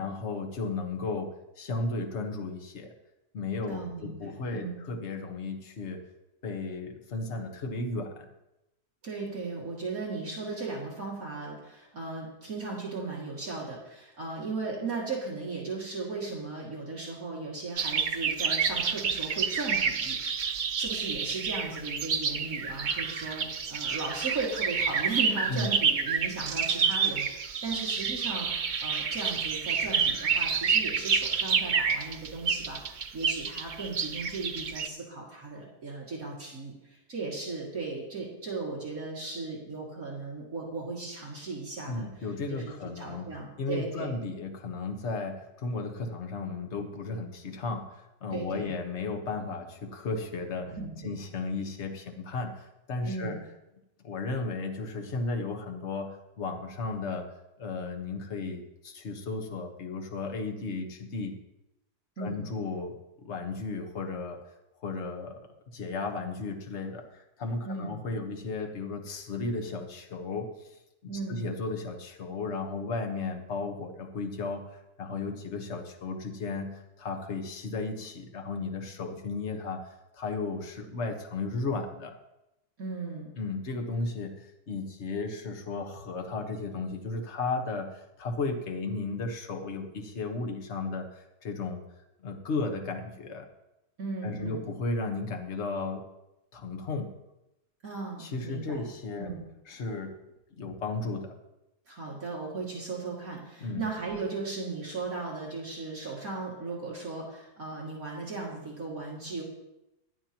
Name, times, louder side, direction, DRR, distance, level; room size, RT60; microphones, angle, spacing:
voice 1, 0.0-2.9 3.3-6.0 6.4-8.3 25.5-25.8 41.9-50.8 51.0-53.4 54.0-57.3 57.6-61.4 62.2-64.4 64.8-82.1 83.4-91.8 92.2-93.5 94.2-96.0 96.5-97.1 98.2-99.3 99.7-100.1 100.5-101.4 103.6-103.9, left 3 dB, 45° left, 4 dB, 1.5 m, -34 dB
voice 2, 3.7-4.8 9.0-20.2 20.4-32.8 33.1-42.0 42.5-42.6 43.0-44.1 48.3-48.7 50.7-51.1 53.1-53.3 62.2-62.4 67.6-67.9 71.1-71.4 82.8-83.3 94.0-94.6 97.8-98.9 99.2-99.4 101.9-109.4, right 3 dB, 55° right, -4 dB, 2.8 m, -37 dB
sound 1, 17.8-34.9, right 6 dB, 80° right, 0.4 m, -29 dB
17.5 x 11.0 x 3.0 m, 0.92 s
omnidirectional pair, 1.8 m